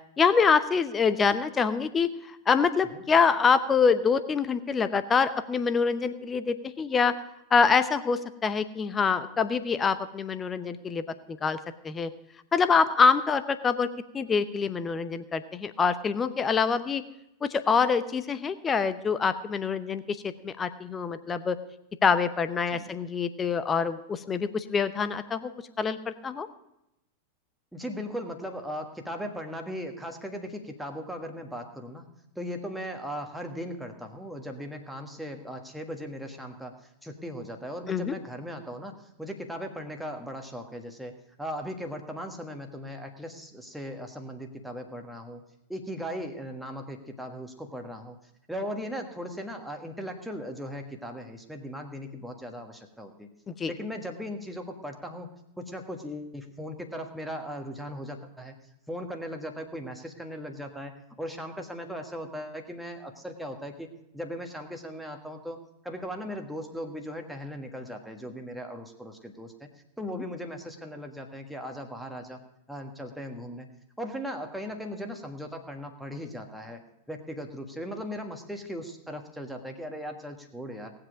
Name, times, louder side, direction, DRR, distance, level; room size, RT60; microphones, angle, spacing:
voice 1, 0.2-7.1 7.5-11.6 11.8-12.1 12.5-13.9 14.1-17.0 17.4-20.2 20.4-21.6 22.0-25.5 25.8-26.5 37.9-38.1 53.5-53.7 70.0-70.2, left 5 dB, 20° left, 12 dB, 0.8 m, -25 dB
voice 2, 27.7-32.1 32.3-36.7 37.0-45.4 45.7-48.2 48.5-53.3 53.7-55.3 55.6-58.5 58.9-60.9 61.2-63.9 64.1-65.6 65.8-69.7 70.0-72.4 72.7-73.7 74.0-76.8 77.1-80.9, equal, ahead, 3 dB, 1.5 m, -38 dB
18.5 x 7.8 x 4.9 m, 0.86 s
figure-of-eight pair, 90°, 0 cm